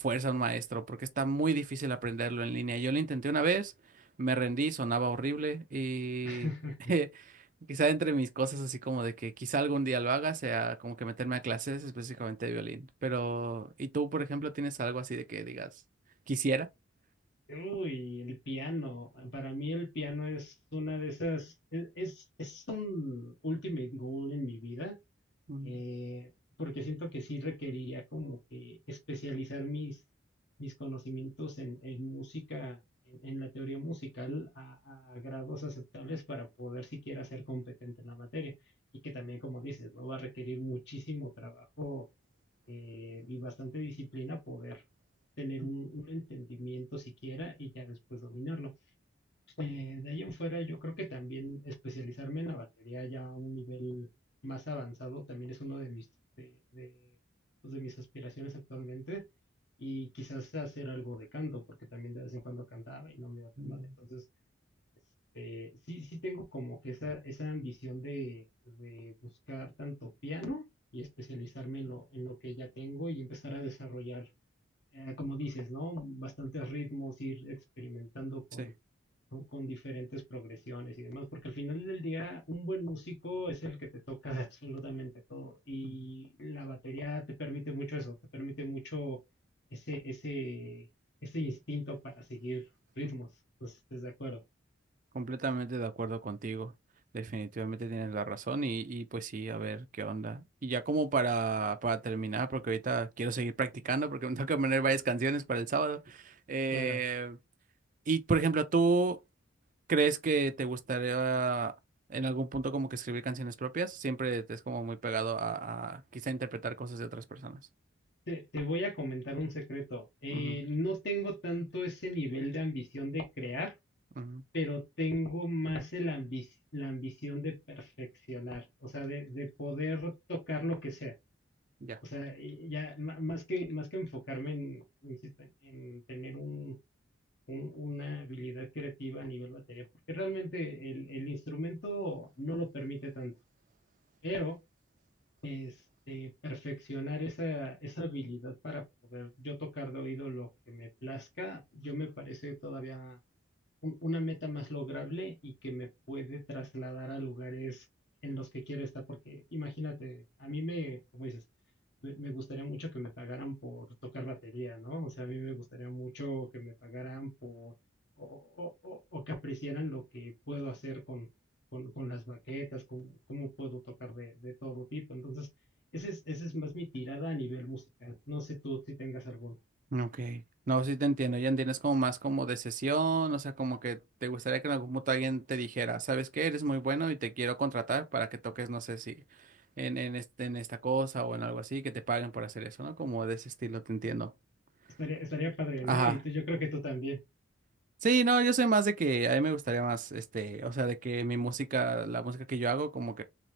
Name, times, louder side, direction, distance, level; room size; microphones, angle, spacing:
voice 1, 0.0-3.7 4.2-6.5 6.9-7.1 7.7-15.7 16.3-16.7 25.5-25.8 63.6-63.9 78.6-78.7 85.8-85.9 95.1-96.7 97.1-107.4 108.1-109.2 109.9-111.7 112.1-117.6 120.3-120.6 124.2-124.4 131.8-132.0 179.9-180.4 180.7-189.1 189.8-194.3 195.9-196.2 198.0-203.2, right 4 dB, 40° right, 0.4 m, -31 dB
voice 2, 6.2-6.9 17.5-25.0 25.6-26.3 26.6-30.0 30.6-32.8 33.1-38.5 39.0-42.0 42.7-44.8 45.4-48.7 49.6-54.1 54.4-56.0 56.4-57.0 57.6-59.2 59.8-61.6 61.9-64.2 65.3-69.1 69.5-70.6 70.9-74.3 74.9-78.7 79.3-89.2 89.7-90.9 91.2-92.7 93.0-93.3 93.6-94.4 106.7-107.0 118.3-123.7 124.5-131.1 132.0-136.8 137.5-143.3 144.2-144.6 145.4-145.7 146.1-148.8 149.1-153.2 153.8-157.8 158.2-161.4 162.0-167.7 168.2-171.3 171.7-175.5 175.9-179.6 195.0-197.2, equal, 55° left, 1.2 m, -39 dB
4.0 x 3.3 x 3.2 m
head